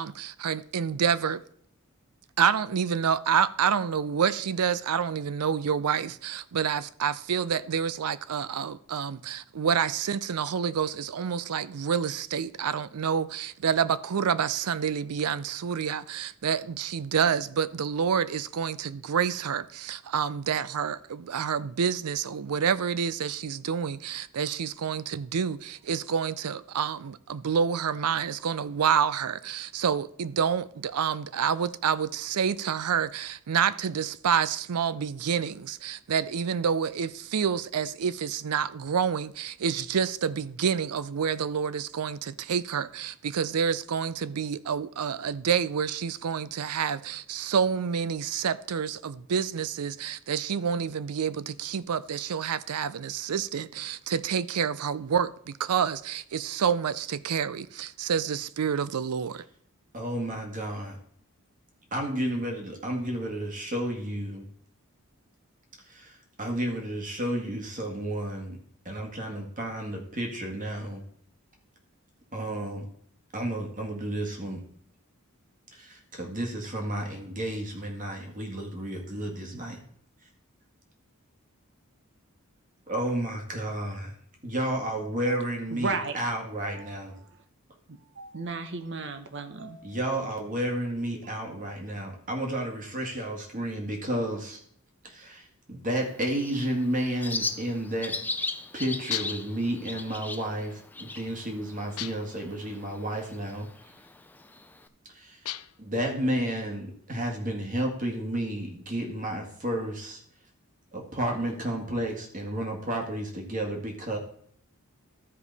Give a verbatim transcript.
um, her endeavor. I don't even know. I, I don't know what she does. I don't even know your wife. But I I feel that there's like a, a um what I sense in the Holy Ghost is almost like real estate. I don't know that that she does, but the Lord is going to grace her, um, that her her business or whatever it is that she's doing, that she's going to do, is going to um blow her mind. It's going to wow her. So don't um I would I would say to her not to despise small beginnings, that even though it feels as if it's not growing, it's just the beginning of where the Lord is going to take her, because there's going to be a, a, a day where she's going to have so many scepters of businesses that she won't even be able to keep up, that she'll have to have an assistant to take care of her work because it's so much to carry, says the Spirit of the Lord. Oh my God. I'm getting ready to, I'm getting ready to show you, I'm getting ready to show you someone, and I'm trying to find the picture now. Um, I'm gonna, I'm gonna do this one, cause this is from my engagement night. We looked real good this night. Oh my God. Y'all are wearing me right out right now. Nah, he mind blown. Y'all are wearing me out right now. I want y'all to refresh y'all's screen, because that Asian man in that picture with me and my wife, then she was my fiance, but she's my wife now. That man has been helping me get my first apartment complex and rental properties together, because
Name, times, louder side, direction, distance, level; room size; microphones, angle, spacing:
voice 1, 0.0-1.4 2.4-59.4, right 7 dB, 90° right, 0.5 m, -28 dB
voice 2, 59.9-61.0 61.9-64.5 65.9-68.6 68.9-71.0 72.3-72.9 73.3-74.6 75.7-79.8 82.9-84.1 84.4-87.2 89.8-94.6 95.0-98.1 98.7-103.7 105.1-105.4 105.8-110.2 110.9-114.2, right 1 dB, 35° right, 1.9 m, -32 dB
voice 3, 85.3-86.2 86.7-87.0 87.9-90.0 91.2-91.4, right 3 dB, 55° right, 0.9 m, -35 dB
Bird, 95.9-104.9, left 3 dB, 10° left, 0.4 m, -38 dB
sound 1, 99.1-99.6 102.0-102.4 105.4-105.9, left 14 dB, 80° left, 0.5 m, -36 dB
13.0 x 5.0 x 4.0 m
head